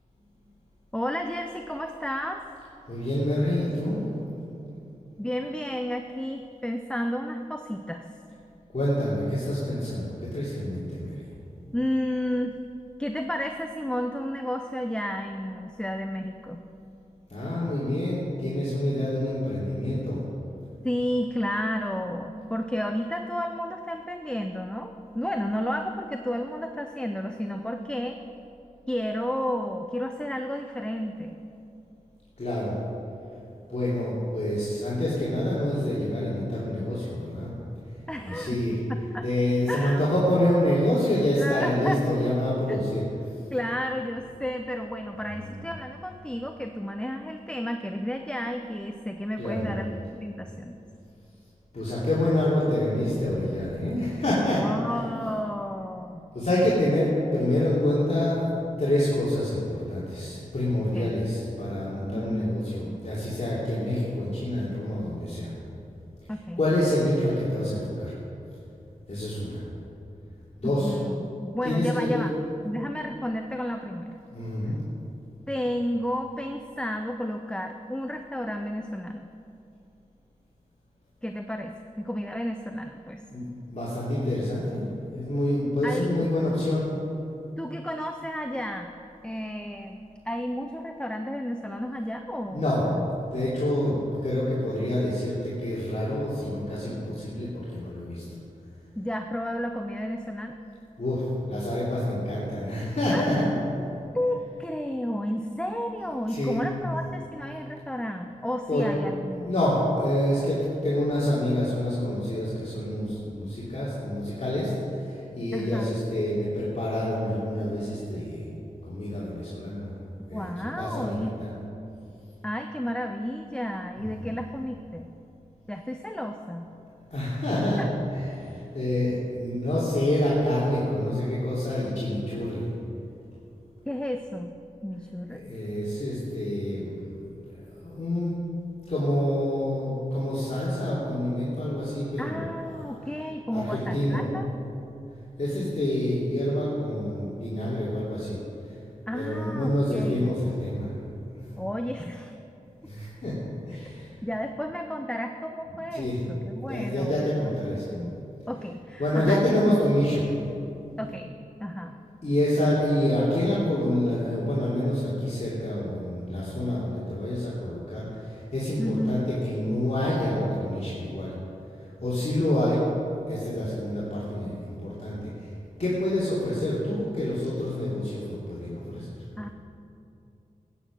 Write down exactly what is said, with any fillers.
Hola Jersey, ¿cómo estás? Muy bien, Mary, ¿y tú? Bien, bien, aquí pensando unas cositas. Cuéntame, ¿qué estás pensando? ¿Qué traes en mente, Mary? Mm, ¿qué te parece si monto un negocio allá en Ciudad de México? Ah, muy bien, tienes una idea de un emprendimiento. Sí, claro, porque ahorita todo el mundo está emprendiendo, ¿no? Bueno, no lo hago porque todo el mundo está haciéndolo, sino porque quiero, quiero hacer algo diferente. Claro, bueno, pues antes que nada no es de llegar a montar un negocio, ¿verdad? Así, de, se me antojó poner un negocio, ya está listo, ya va a producir. Claro, yo sé, pero bueno, para eso estoy hablando contigo, que tú manejas el tema, que eres de allá y que sé que me puedes dar Claro, algunas orientaciones. pues a qué buen árbol te viniste a orillar, ¿eh? Oh, Pues hay que tener primero en cuenta tres cosas importantes, ok. primordiales para montar un negocio, así sea aquí en México, en China, en Roma, donde sea. Ok. ¿Cuál es el nicho al que te vas a enfocar? Esa es una. Dos, Mm, bueno, ya tienes va, ya va. que... Déjame responderte con la primera. Ujú. Tengo pensado colocar un restaurante venezolano. ¿Qué te parece? De comida venezolana, pues. Bastante interesante. Es muy, puede ser muy Hay, buena opción. ¿tú qué conoces allá? Eh, ¿hay muchos restaurantes venezolanos allá o...? No, de hecho, creo que podría decirte que es raro, sino casi imposible, porque no lo he visto. ¿Ya has probado la comida venezolana? Uf, las arepas me encantan. Creo, ¿en serio? ¿Y cómo lo Sí, probaste si no hay en restaurante? O si hay por... alguno. No, eh, es que tengo unas amigas, unas conocidas que son mus- músicas, musicales, y ellas Ajá. este, me prepararon alguna vez este, comida venezolana en su casa, me ¡Wow! invitaron. ¡Ay, qué maravilla! ¿Y de qué las comiste? Ya estoy celosa. Eh, no sé, la carne con no sé qué cosa, el chimichurri. ¿Qué es eso? ¿Michurri? Es este, un, como, como salsa o condimento, algo así, pero Ah, ok, como guasacaca. argentino. Es este, hierba con vinagre o algo así. Pero no Ah, nos ok. desviemos del tema. Oye, ya después me contarás cómo fue eso. Qué Sí, ya, ya, ya bueno. te contaré eso. Ok, Bueno, ya ajá, tenemos tu nicho. ok, ajá, Y, esa, y aquí en la, columna, bueno, al menos aquí cerca o en la zona donde te vayas a colocar, es ujú, importante que no haya otro nicho igual. O si lo hay, esa es la segunda parte importante. ¿Qué puedes ofrecer tú que los otros negocios no pueden ofrecer?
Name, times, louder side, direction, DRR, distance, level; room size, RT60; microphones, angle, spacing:
voice 1, 0.9-2.4 5.2-8.0 11.7-12.6 13.0-16.6 20.8-28.2 28.9-31.4 38.1-39.2 39.7-40.0 41.4-42.0 42.7-42.8 43.5-50.8 54.5-56.3 60.9-61.2 62.1-62.6 66.3-66.6 70.6-72.3 72.6-74.2 75.5-79.3 81.2-83.2 85.8-86.3 87.6-88.9 89.2-93.1 99.0-100.6 103.1-103.2 103.6-103.7 104.1-109.5 115.5-116.0 120.3-121.4 122.4-125.1 125.7-126.7 127.8-127.9 133.9-134.6 134.8-135.4 142.2-144.5 149.1-150.4 151.6-152.4 154.2-158.1 158.5-159.8 161.0-161.3 161.6-162.0 168.8-169.3 179.4-179.5, equal, 5° left, 5 dB, 0.7 m, -32 dB
voice 2, 2.9-4.0 8.7-11.3 17.3-20.2 32.4-32.8 33.7-37.5 38.2-43.0 45.2-45.7 49.4-49.8 51.7-55.0 56.3-65.5 66.3-68.1 69.1-69.6 70.6-71.0 71.6-72.3 74.3-74.8 83.3-84.8 85.1-86.9 92.4-92.9 93.3-98.2 101.0-103.5 106.3-106.6 106.9-107.1 108.7-108.9 109.4-118.5 118.9-119.9 120.3-121.6 123.9-124.4 127.1-132.7 135.3-138.3 138.9-143.2 143.5-144.5 145.4-148.4 148.7-148.8 149.1-150.9 151.6-151.7 152.8-153.4 153.7-154.1 155.7-156.2 156.6-157.9 158.5-158.7 159.0-160.3 162.2-171.3 171.8-172.8 173.3-175.5 175.8-179.2, left 1 dB, 50° left, -8 dB, 3.0 m, -27 dB
15.5 x 9.2 x 6.2 m, 2.7 s
wide cardioid pair, 65°, 14 cm